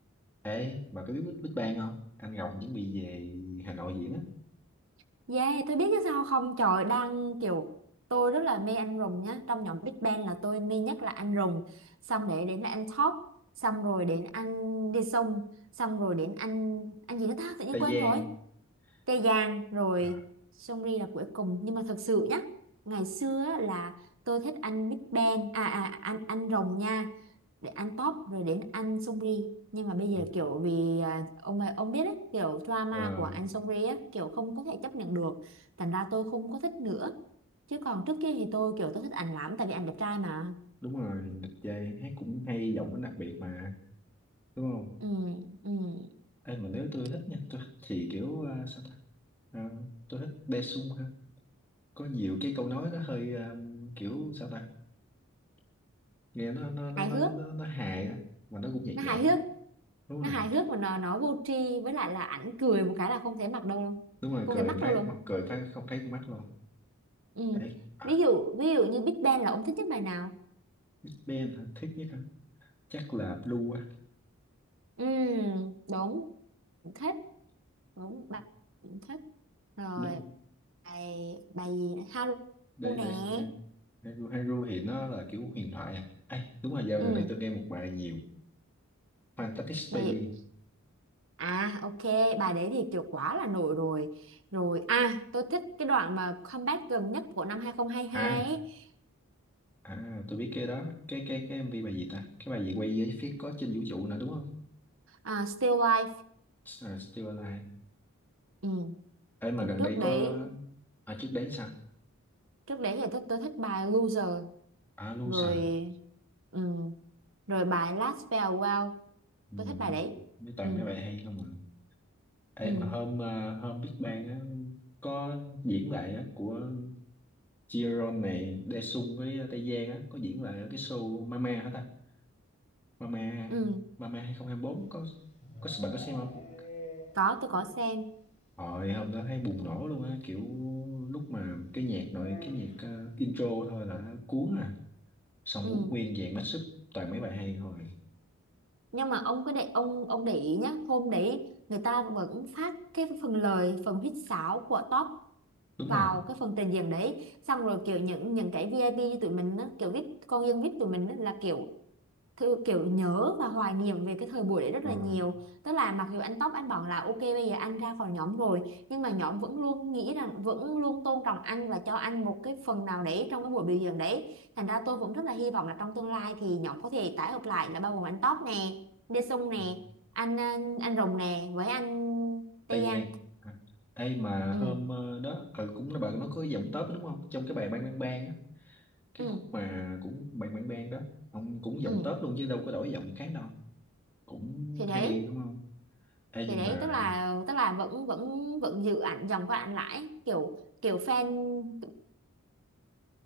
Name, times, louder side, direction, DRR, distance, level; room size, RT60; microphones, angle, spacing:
voice 1, 0.4-4.3 17.7-18.2 20.0-20.2 32.9-33.4 40.8-43.8 44.6-44.9 46.4-48.9 49.5-51.1 52.0-54.7 56.3-58.2 58.5-59.3 60.1-60.5 64.2-66.5 67.6-67.7 68.0-68.1 71.0-72.3 72.9-73.9 80.0-80.4 82.8-83.5 84.0-86.0 86.3-88.2 89.4-90.3 98.1-98.4 99.8-104.5 106.7-107.7 109.4-110.6 111.1-111.7 115.0-115.6 119.5-120.0 120.4-121.6 122.6-124.8 125.0-127.0 127.7-131.9 133.0-133.6 134.0-135.2 135.6-136.4 138.6-144.8 145.5-146.7 146.9-148.0 155.8-156.1 164.8-165.2 179.6-179.7 182.7-183.1 183.4-183.6 184.0-188.4 188.7-188.8 189.1-193.5 194.3-195.6 196.3-197.1, left 1 dB, 10° left, 0 dB, 3.6 m, -36 dB
voice 2, 5.3-7.7 8.1-11.6 12.1-13.2 13.6-15.5 15.8-18.2 19.1-20.2 20.6-22.5 22.9-23.9 24.3-27.1 27.6-35.4 35.8-37.1 37.7-40.5 45.0-46.1 57.0-57.4 58.9-59.5 60.2-64.0 64.5-65.1 67.3-67.7 68.0-70.4 75.0-76.3 76.8-77.2 78.0-78.4 78.8-79.2 79.8-80.2 80.8-82.4 82.8-83.5 87.0-87.3 89.9-90.2 91.4-94.1 94.5-98.6 105.2-106.1 108.6-108.9 109.6-110.4 112.7-114.5 115.2-115.9 116.5-116.9 117.5-119.0 119.6-120.2 120.6-120.9 122.6-123.0 133.5-133.9 137.1-138.1 145.6-145.9 148.9-151.4 151.7-155.2 155.9-161.7 162.4-165.4 165.6-174.3 174.6-179.8 180.2-182.4 182.7-183.0 184.5-184.8 189.2-189.4 191.8-192.1 194.8-195.2 196.5-200.6 200.8-201.9, right 2 dB, 60° right, 9 dB, 1.6 m, -31 dB
sound 1, 134.9-137.9 138.2-138.3 138.6-138.7 138.9-139.1 140.3-140.4 142.1-143.0, left 1 dB, 30° left, 6.3 m, -46 dB
26.0 x 16.5 x 6.7 m, 0.67 s
head